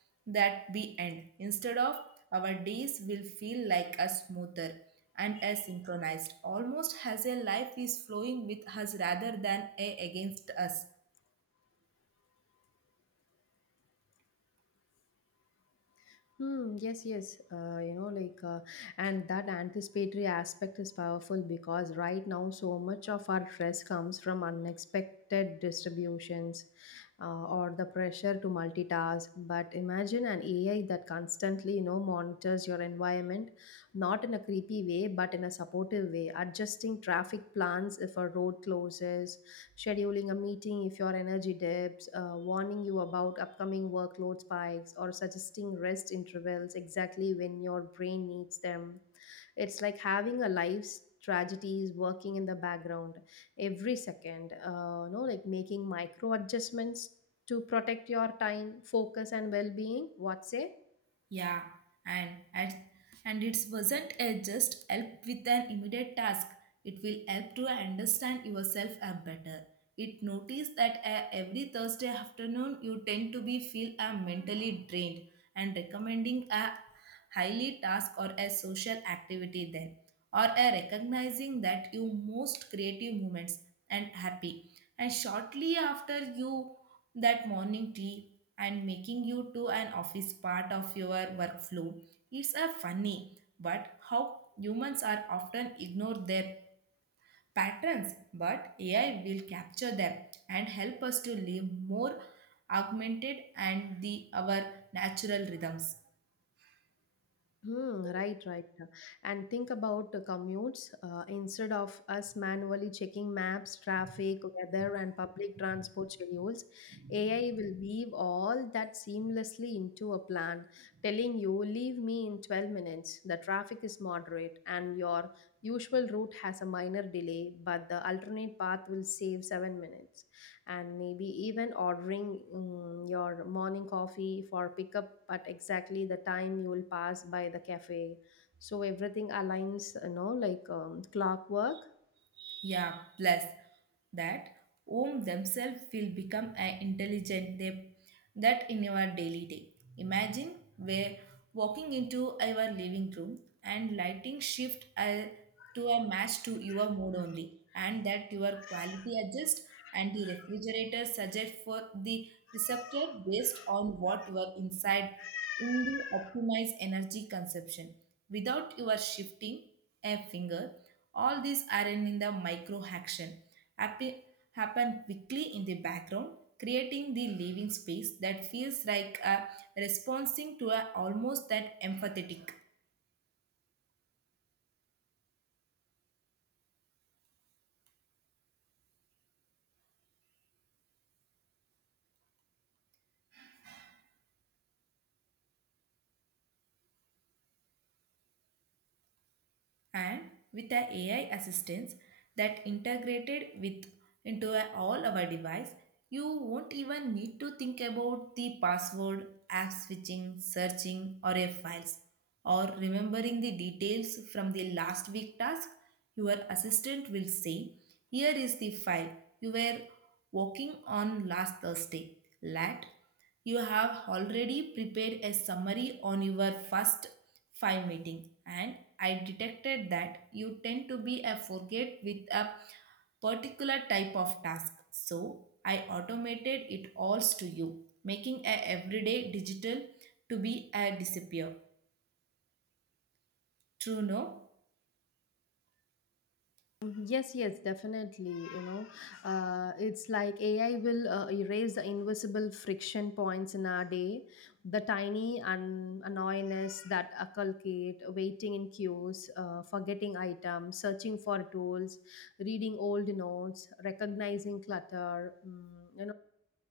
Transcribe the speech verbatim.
that we end. Instead of, our days will feel like a smoother and as synchronized, almost as a life is flowing with us rather than a against us. Hmm, yes, yes. Uh, you know, like, uh, and that anticipatory aspect is powerful because right now, so much of our stress comes from unexpected distributions uh, or the pressure to multitask. But imagine an A I that constantly, you know, monitors your environment, not in a creepy way, but in a supportive way, adjusting traffic plans if a road closes, scheduling a meeting if your energy dips, uh, warning you about upcoming workload spikes, or suggesting rest intervals exactly when your brain needs them. It's like having a life's tragedies working in the background every second, uh, no, like making micro adjustments to protect your time, focus, and well being. What say? Yeah, and and, and it wasn't a just help with an immediate task. It will help to understand yourself a better. It noticed that uh, every Thursday afternoon you tend to be feel uh, mentally drained and recommending a highly task or a social activity then, or a recognizing that you most creative moments and happy and shortly after you that morning tea and making you to an office part of your workflow. It's a funny but how humans are often ignore their patterns, but A I will capture them and help us to live more augmented and the our natural rhythms. Hmm, right, right. And think about the commutes. Uh, instead of us manually checking maps, traffic, weather, and public transport schedules, A I will weave all that seamlessly into a plan, telling you, leave me in twelve minutes. The traffic is moderate, and your usual route has a minor delay, but the alternate path will save seven minutes. And maybe even ordering mm, your morning coffee for pickup at exactly the time you will pass by the cafe, so everything aligns, you know, like um, clockwork. Yeah, plus that whom themselves will become an intelligent they, that in your daily day. Imagine where walking into our living room and lighting shift uh, to a match to your mood only and that your quality adjust and the refrigerator suggest for the receptor based on what you are inside in the optimized energy consumption without your shifting a finger. All these are in the micro action happen, happen quickly in the background, creating the living space that feels like a responding to a almost that empathetic. And with the A I assistance that integrated with into a- all our device, you won't even need to think about the password, app switching, searching, or a files, or remembering the details from the last week task. Your assistant will say, "Here is the file you were working on last Thursday. Let you have already prepared a summary on your first five meeting and I detected that you tend to be a forget with a particular type of task. So I automated it all to you, making a everyday digital to be a disappear. True, no? Yes, yes, definitely. You know, uh, it's like A I will uh, erase the invisible friction points in our day, the tiny un- annoyance that occult, waiting in queues, uh, forgetting items, searching for tools, reading old notes, recognizing clutter, mm, you know.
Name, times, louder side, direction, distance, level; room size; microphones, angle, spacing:
voice 1, 0.3-4.8 5.2-10.9 61.3-62.9 63.2-66.6 66.8-69.7 70.0-75.2 75.6-79.9 80.3-83.6 83.9-84.7 85.0-86.7 87.1-88.3 88.6-92.0 92.3-93.3 93.6-96.7 97.6-102.4 102.7-105.9 108.0-108.3 114.8-114.9 115.7-115.9 117.0-117.2 142.4-143.6 144.1-144.5 144.9-147.9 148.4-149.7 149.9-155.4 155.7-159.6 159.9-165.3 165.6-167.9 168.3-169.6 170.0-170.8 171.1-173.4 173.8-174.2 174.5-182.6 193.4-193.9 199.9-203.9 204.2-205.8 206.1-211.9 212.4-215.7 216.2-217.7 218.1-219.9 220.3-222.1 222.4-222.9 223.5-227.1 227.6-232.8 233.2-234.7 234.9-241.6 243.8-244.5, right 6 dB, 55° right, 0.4 m, -35 dB
voice 2, 16.1-57.1 57.5-60.7 107.6-125.3 125.6-130.1 130.3-138.2 138.6-141.8 156.7-156.8 158.7-159.1 159.8-160.0 160.3-160.4 162.6-163.1 165.3-166.2 246.8-266.1, left 6 dB, 85° left, 0.4 m, -35 dB
8.2 x 5.5 x 2.7 m
head